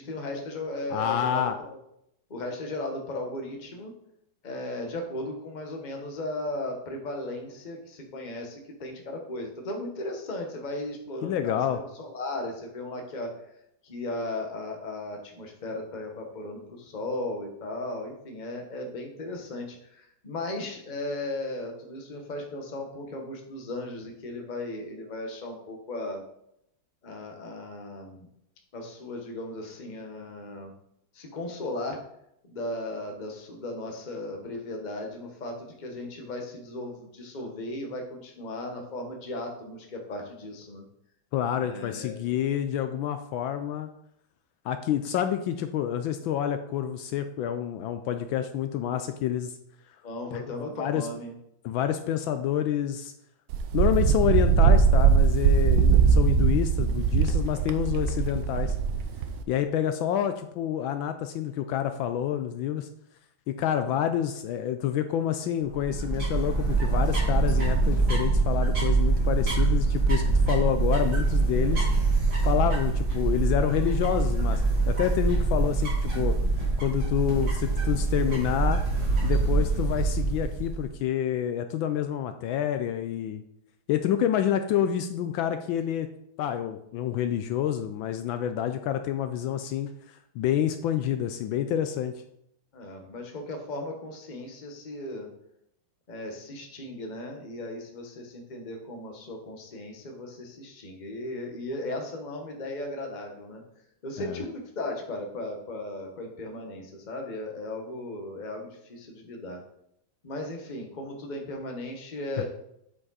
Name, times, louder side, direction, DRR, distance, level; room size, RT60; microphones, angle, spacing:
voice 1, 0.0-1.8 2.3-3.9 4.4-13.3 13.8-26.2 27.0-28.3 28.7-30.7 31.1-32.0 32.4-40.8 41.6-42.4 50.0-51.3 92.7-95.3 96.1-103.6 104.0-109.6 110.2-112.4, left 2 dB, 25° left, 2 dB, 1.1 m, -36 dB
voice 2, 0.9-1.6 11.2-11.8 41.3-43.9 44.6-49.5 50.3-51.1 51.6-53.1 53.7-58.8 59.5-62.9 63.5-71.9 72.4-76.4 76.8-78.8 79.2-83.4 83.9-86.1 86.4-92.1 104.2-104.4, left 10 dB, 75° left, 9 dB, 1.3 m, -28 dB
Wind, 53.5-59.4, right 6 dB, 70° right, 1.2 m, -21 dB
sound 1, 65.6-80.9, right 3 dB, 45° right, 3.1 m, -24 dB
8.7 x 5.0 x 4.0 m, 0.77 s
omnidirectional pair, 2.3 m